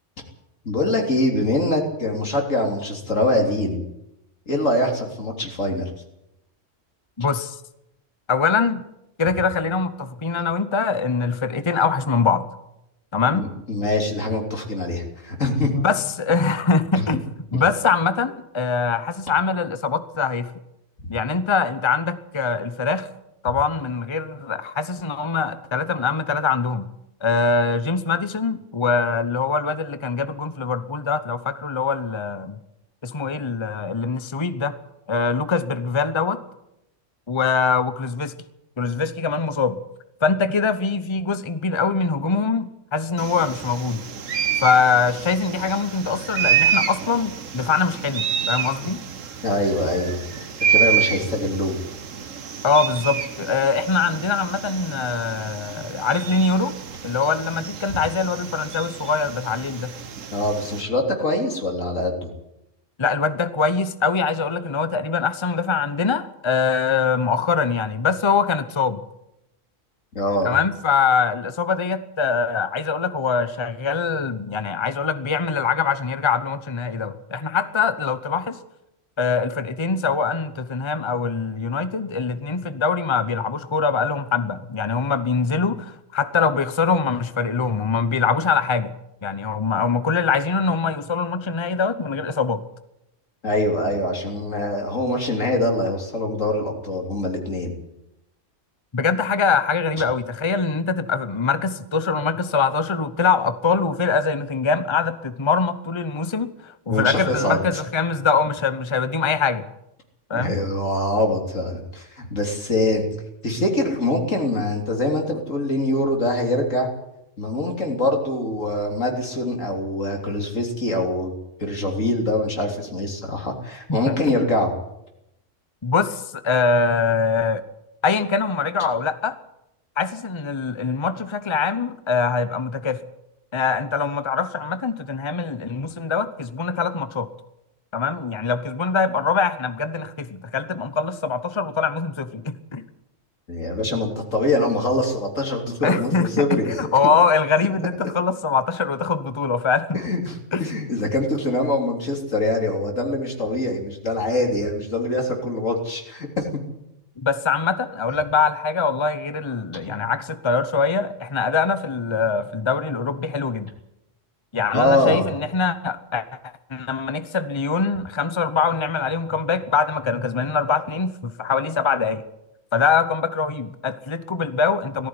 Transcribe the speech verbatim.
بقول لك ايه، بما انك مشجع مانشستراوي قديم، ايه اللي هيحصل في ماتش الفاينل؟ بص، اولا كده كده خلينا متفقين انا وانت ان الفرقتين اوحش من بعض. تمام. م- ماشي، دي حاجه متفقين عليها. بس بس عامه آه، حاسس عامل الاصابات هيفرق. يعني انت انت عندك آه، الفراخ طبعا، من غير حاسس ان هم ثلاثه من اهم ثلاثه عندهم. آه، جيمس ماديسون، واللي هو الواد اللي كان جاب الجون في ليفربول ده لو فاكره، اللي هو ال- اسمه ايه ال- اللي من السويد ده، آه، لوكاس بيرجفال دوت و- وكلوزفيسكي. كلوزفيسكي كمان مصاب. فانت كده في في جزء كبير قوي من هجومهم حاسس ان هو مش موجود. فشايف ان دي حاجه ممكن تاثر، لان احنا اصلا دفاعنا مش حلو. فاهم قصدي؟ ايوه ايوه، كده مش هيستغلوه. اه بالظبط. آه، احنا عندنا عامه، آه، عارف لين يورو اللي هو اللي مدريد كانت عايزاه، الواد الفرنساوي الصغير بتاع الليل ده. اه بس مش الواد ده كويس ولا على قده؟ لا، الواد ده كويس قوي، عايز اقول لك ان هو تقريبا احسن مدافع عندنا آه، مؤخرا يعني، بس هو كان اتصاب. اه. تمام. فالاصابه ديت آه، عايز اقول لك هو شغال، يعني عايز اقول لك بيعمل العجب عشان يرجع قبل ماتش النهائي دوت. احنا حتى لو تلاحظ آه، الفرقتين سواء توتنهام او اليونايتد الاثنين في الدوري ما بيلعبوش كوره بقالهم حبه. يعني هم بينزلوا حتى لو بيخسروا، هم مش فارق لهم، هم ما بيلعبوش على حاجه. يعني هم هم كل اللي عايزينه ان هم يوصلوا الماتش النهائي دوت من غير اصابات. ايوه ايوه، عشان هو ماتش النهائي ده اللي هيوصلهم دوري الابطال هما الاثنين. بجد حاجه حاجه غريبه قوي. تخيل ان انت تبقى في مركز ستاشر ومركز سبعتاشر وبتلعب ابطال، وفرقه زي نوتنجهام قاعده بتتمرمط طول الموسم، وفي ومش الاخر هتصعد. المركز الخامس ده اه مش هي- مش هيوديهم اي حاجه. فاهم؟ ايوه عبط فعلا. بس آه، تفتكر ممكن، ما انت زي ما انت بتقول لين يورو ده هيرجع، ما ممكن برضو آه، ماديسون او آه، كولوسفسكي او بيرجافيل ده مش عارف اسمه ايه الصراحة، ما ممكن يرجعوا. بص، آه ايا كان هم رجعوا او لا، حاسس ان ال- الماتش بشكل عام آه هيبقى متكافئ. آه انت لو ما تعرفش عامه، توتنهام ال- الموسم دوت كسبونا ثلاث ماتشات. تمام. يعني لو كسبونا ده هيبقى الرابع، احنا بجد نختفي. تخيل تبقى مخلص سبعتاشر وطالع موسم صفري. يا باشا، ما انت الطبيعي لما اخلص سبعتاشر تدخل في موسم صفري. اه الغريب ان انت تخلص سبعتاشر وتاخد بطولة فعلا. اذا كان توتنهام او مانشستر، يعني هو ده اللي مش طبيعي، مش ده العادي، يعني مش ده اللي بيحصل كل ماتش. بس عامة اقول لك بقى على حاجة، والله غير ال... يعني عكس التيار شوية، احنا ادائنا في ال... في الدوري الاوروبي حلو جدا. يعني انا شايف ان اه. احنا إحنا لما نكسب ليون خمسة اربعة ونعمل عليهم كومباك بعد ما كانوا كسبانين اربعة اتنين في في حوالي سبع دقائق، فده كومباك رهيب. اتلتيكو بالباو، انت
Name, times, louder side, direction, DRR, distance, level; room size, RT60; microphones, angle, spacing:
voice 1, 0.7-3.8 4.5-5.9 13.3-15.7 49.4-50.2 50.7-51.8 57.9-58.0 60.3-62.3 70.2-70.5 93.4-97.7 106.9-107.6 110.3-113.0 113.4-116.9 117.4-124.7 143.5-146.8 150.0-150.3 150.6-156.5 159.9-160.0 164.7-165.3, left 1 dB, 85° left, 2 dB, 3.9 m, -23 dB
voice 2, 7.2-7.6 8.3-8.8 9.2-12.5 13.1-13.4 15.7-20.5 21.1-23.1 23.4-26.9 27.2-32.6 33.0-34.7 35.1-36.4 37.3-38.3 38.8-39.8 40.2-44.0 44.6-49.0 52.6-56.7 57.0-59.9 63.0-69.0 70.4-78.6 79.2-88.9 89.2-92.6 98.9-109.7 110.3-110.6 123.9-124.2 125.8-127.6 128.0-129.4 130.0-133.0 133.5-137.3 137.9-142.8 145.8-150.0 150.5-150.6 157.2-163.7 164.5-172.2 172.7-175.1, left 5 dB, 25° left, 12 dB, 0.9 m, -23 dB
sound 1, 43.2-60.8, right 8 dB, 85° right, 1.6 m, -27 dB
18.5 x 14.5 x 9.8 m, 0.85 s
omnidirectional pair, 1.3 m